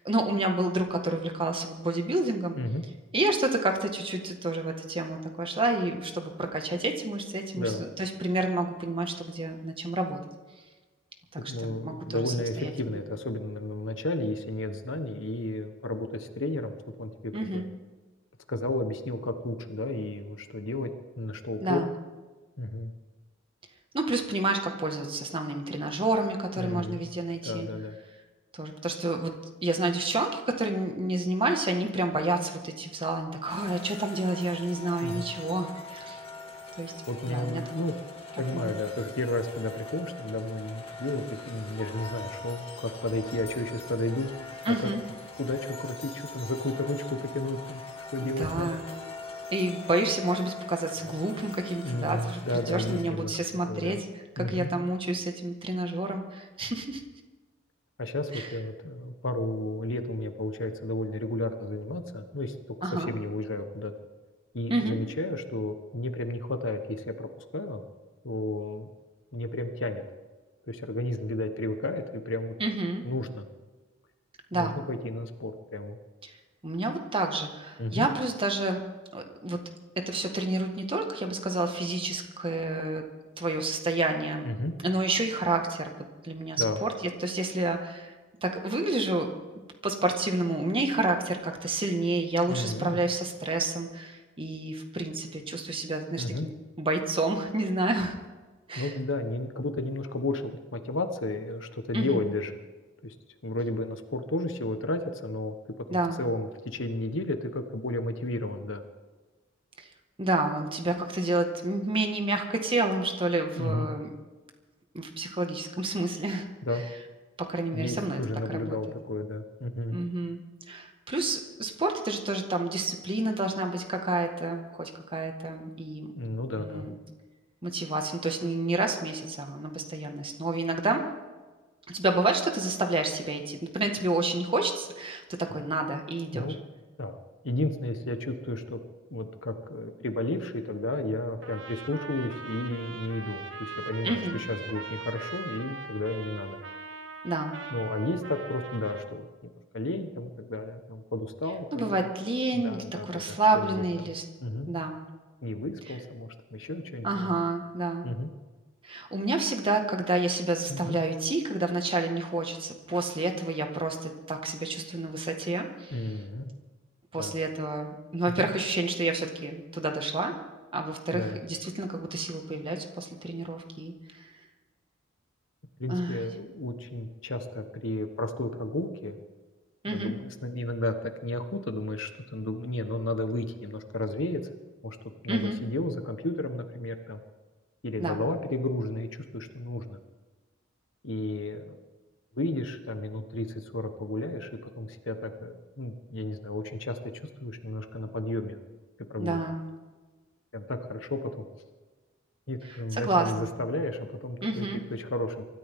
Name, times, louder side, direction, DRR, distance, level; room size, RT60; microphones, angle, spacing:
voice 1, 0.0-2.6 3.1-10.2 11.3-13.0 17.3-17.7 21.6-21.9 23.9-27.7 28.5-29.3 29.6-36.2 36.8-36.9 37.3-37.9 38.5-38.7 44.6-45.0 48.2-48.8 49.5-57.0 58.3-58.5 62.8-63.1 64.7-65.0 72.6-73.0 74.5-74.8 76.2-76.3 76.6-78.8 79.1-79.6 80.0-83.0 83.4-84.4 84.8-85.9 86.2-86.9 87.2-88.1 88.4-89.3 89.8-98.2 98.7-98.9 101.9-102.2 105.9-106.2 109.8-109.9 110.2-114.1 114.9-116.4 117.4-118.2 118.5-118.8 119.9-120.4 120.7-126.1 126.6-126.9 127.6-131.1 131.9-136.5 144.0-144.4 147.2-147.5 151.7-154.2 154.7-155.0 157.0-158.1 158.8-166.0 167.1-170.4 170.7-174.2 175.9-176.2 179.8-180.1 185.3-185.6 188.0-188.2 199.2-199.6 202.9-203.5 204.4-204.8, right 2 dB, 30° right, 5 dB, 1.8 m, -29 dB
voice 2, 11.4-16.7 17.0-17.6 18.5-20.9 21.2-21.8 22.6-22.9 26.6-27.0 27.4-27.9 35.0-35.2 37.1-37.9 38.4-44.3 44.7-44.9 45.4-47.8 48.1-48.7 51.8-53.3 53.6-54.0 54.4-54.7 58.0-62.5 62.8-63.9 64.5-67.3 67.5-67.8 68.2-68.9 69.3-70.0 70.7-72.5 73.0-73.4 74.5-76.0 77.8-78.1 84.4-84.7 86.6-86.8 92.5-93.0 96.2-96.5 98.7-102.5 103.0-103.1 103.4-105.5 105.9-108.8 113.6-113.8 116.7-116.8 117.7-120.0 126.2-126.9 136.3-136.6 137.0-137.2 137.4-138.8 139.1-146.6 147.7-152.0 152.5-154.1 154.4-154.7 155.4-157.3 158.0-158.3 160.7-161.0 165.9-166.5 167.2-167.3 168.4-168.5 171.1-171.4 175.8-179.2 179.9-184.5 184.8-185.0 185.2-187.2 187.8-189.1 189.3-190.0 191.0-191.8 192.4-194.5 194.8-197.0 197.4-198.5 199.1-199.4 200.5-201.3 202.5-205.5, left 2 dB, 80° left, 8 dB, 1.3 m, -32 dB
sound 1, 33.5-53.1, left 3 dB, 30° left, 2.1 m, -42 dB
Trumpet, 141.4-149.1, right 4 dB, 70° right, 1.7 m, -40 dB
24.0 x 14.0 x 3.8 m, 1.3 s
head